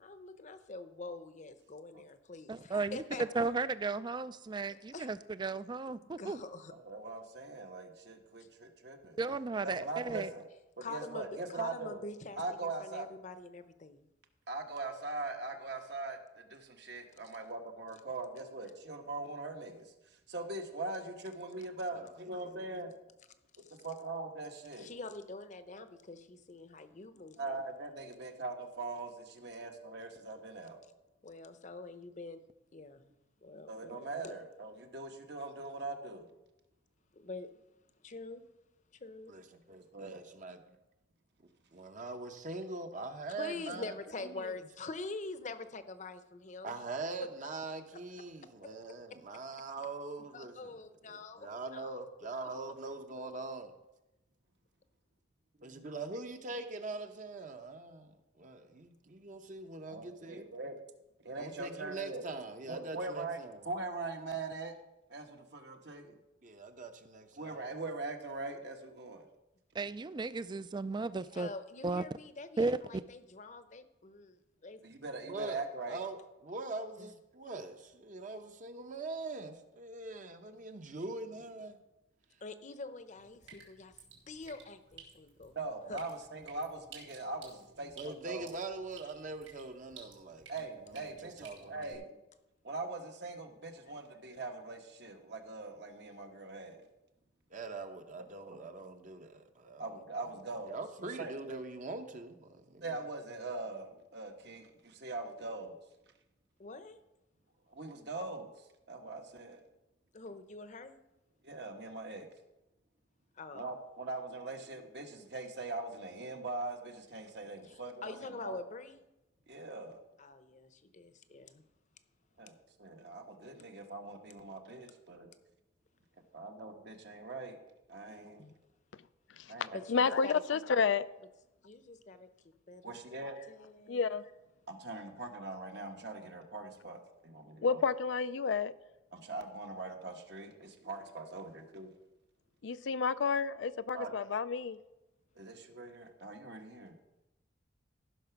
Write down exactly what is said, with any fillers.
I'm looking, I said, whoa, yes, go in there, please. Oh, you could have told her to go home, Smack. You have to go home. Go. That's what I'm saying. Like, shit, quit tri tripping. You don't know how to act. Call him a, call him a bitch ass nigga in front of everybody and everything. I go outside, I go outside to do some shit. I might walk up on her car. Guess what? She on the phone with one of her niggas. So, bitch, why is you tripping with me about, you know what I'm saying? What the fuck wrong with that shit? She only doing that now because she's seeing how you move. Uh, that nigga been calling her phones and she been answering her since I've been out. Well, so, and you been, yeah. Well, so it don't matter. So you do what you do, I'm doing what I do. But, true, true. Listen, please, please, Smack. When I was single, I had Please never kids. take words. Please never take advice from him. I had nine keys, man. Nine hoes. No, no. Y'all know, y'all know what's going on. They should be like, who you taking out of town? Uh, well, you, you gonna see when I get there. It ain't your turn next time. Yeah, I got whoever you next time. Whoever I ain't mad at, that's what the fuck I'm taking. Yeah, I got you next time. Whoever, whoever acting right, that's what's going. Hey, you niggas is a motherfucker. Uh, you hear me? They be acting like they draws. They, mm, they. So you better, you what? better act right. I, what? I was just what? Shit, I was a single man. Yeah, let me enjoy it now. And even when y'all ain't single, y'all still acting single. No, when I was single, I was thinking, I was Facebook. The thing about it was, I never told none of them like. Hey, hey, bitches, hey. When I wasn't single, bitches wanted to be having a relationship like uh, like me and my girl had. That I would, I don't, I don't do that. I was, I was gold. Y'all free to do whatever you want to. Yeah, I wasn't, uh, uh, King. You see, I was goals. What? We was goals. That's what I said. Who, you and her? Yeah, me and my ex. Oh. When I, when I was in a relationship, bitches can't say I was in the inbox. Bitches can't say they was fucking. Oh, you talking about with Bree? Yeah. Oh, yeah, she did, yeah. yeah. I'm a good nigga if I want to be with my bitch, but if I know the bitch ain't right, I ain't. Mac, where your sister at? You just gotta keep it. Where she at? Yeah. I'm turning the parking lot right now. I'm trying to get her a parking spot. What parking lot are you at? I'm trying to go on right across the street. It's parking spots over there too. You see my car? It's a parking spot by me. Is this you right here? Oh, you already here.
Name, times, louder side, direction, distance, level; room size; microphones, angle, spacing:
voice 1, 0.0-3.2 4.7-5.2 6.0-6.7 8.4-8.5 10.8-14.1 23.6-23.8 24.8-27.6 31.2-32.4 32.7-33.1 33.4-34.3 37.1-37.5 38.0-38.4 39.0-39.3 43.4-46.8 50.3-52.0 71.3-74.8 77.0-77.1 82.4-85.5 85.9-86.0 106.6-107.0 110.1-111.0 113.4-113.7 117.6-119.0 120.2-121.6 128.4-128.5 129.7-130.6 131.6-132.3 132.7-134.1, left 3 dB, 40° left, 0.8 m, -45 dB
voice 2, 2.5-3.0 3.4-6.4 9.2-10.3 69.8-71.5 71.8-72.0 72.6-72.8, right 3 dB, 25° right, 0.3 m, -34 dB
voice 3, 6.7-9.2 9.6-10.4 10.8-12.0 12.4-13.1 14.5-22.9 23.8-24.9 27.4-30.8 33.7-36.3 39.9-40.2 59.9-60.8 61.2-62.3 62.7-63.4 63.6-64.7 65.1-66.2 67.4-69.3 74.8-76.0 85.5-88.5 90.5-92.2 92.6-96.8 98.2-98.3 98.5-98.6 99.8-100.8 101.2-101.3 102.8-105.8 107.7-109.6 111.4-112.3 113.5-118.6 119.5-120.0 122.4-125.3 126.3-127.6 127.9-128.5 129.5-130.0 132.8-133.4 134.7-137.8 139.1-141.9 143.9-144.1 145.3-147.0, right 3 dB, 65° right, 1.3 m, -42 dB
voice 4, 21.9-22.6 39.3-40.8 41.7-44.0 44.2-44.5 46.6-50.8 51.1-53.7 55.6-60.5 61.3-63.7 66.4-67.7 75.3-75.6 75.9-81.8 88.0-90.5 90.8-92.0 97.5-103.0, right 3 dB, 45° right, 0.9 m, -43 dB
Drip, 83.1-91.9, right 5 dB, 90° right, 3.6 m, -56 dB
voice 5, 129.9-131.1 133.9-134.2 137.6-138.7 142.6-144.8, left 5 dB, 85° left, 0.5 m, -30 dB
14.5 x 5.9 x 5.8 m
head